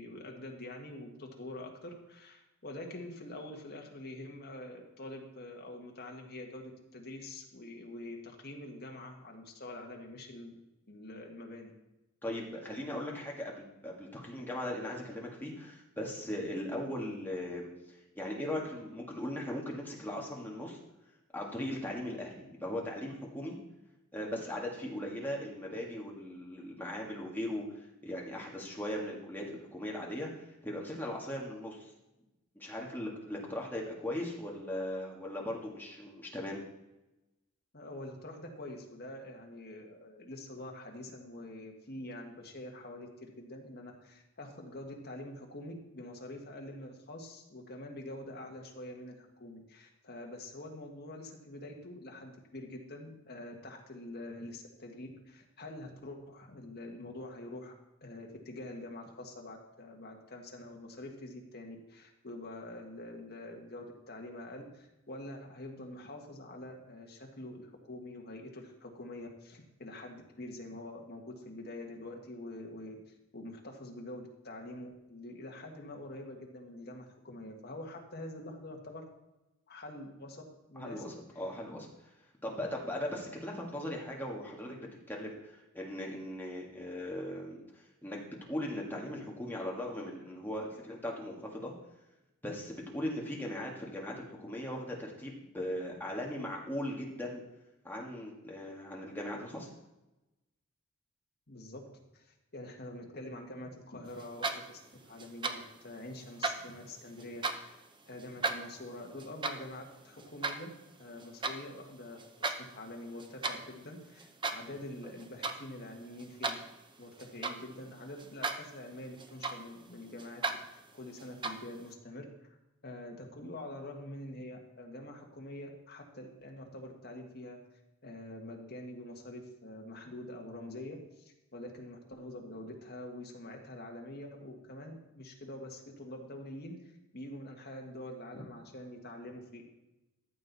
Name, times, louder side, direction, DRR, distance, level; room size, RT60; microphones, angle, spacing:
voice 1, 0.0-10.6 10.9-11.7 37.7-57.7 58.0-79.0 79.7-80.4 80.7-81.1 82.5-82.6 101.5-101.8 102.1-110.7 111.0-116.6 117.0-122.6 122.8-127.6 128.0-136.8 137.1-139.7, left 1 dB, 45° left, 1 dB, 1.7 m, -46 dB
voice 2, 12.2-20.8 21.3-23.6 24.1-27.6 28.0-31.9 32.6-36.6 80.8-81.9 82.4-84.8 85.1-91.7 92.4-97.4 97.8-99.7 138.3-138.4, left 1 dB, 10° left, -2 dB, 1.8 m, -39 dB
sound 1, 104.2-104.9 105.2-105.8 106.1-107.8 108.2-111.6 112.0-112.6 112.9-113.7 114.2-114.8 115.0-115.6 116.0-117.8 118.2-118.7 119.0-119.9 120.2-120.6 121.2-121.7, right 3 dB, 20° right, 0.7 m, -36 dB
14.0 x 7.6 x 4.1 m, 0.96 s
head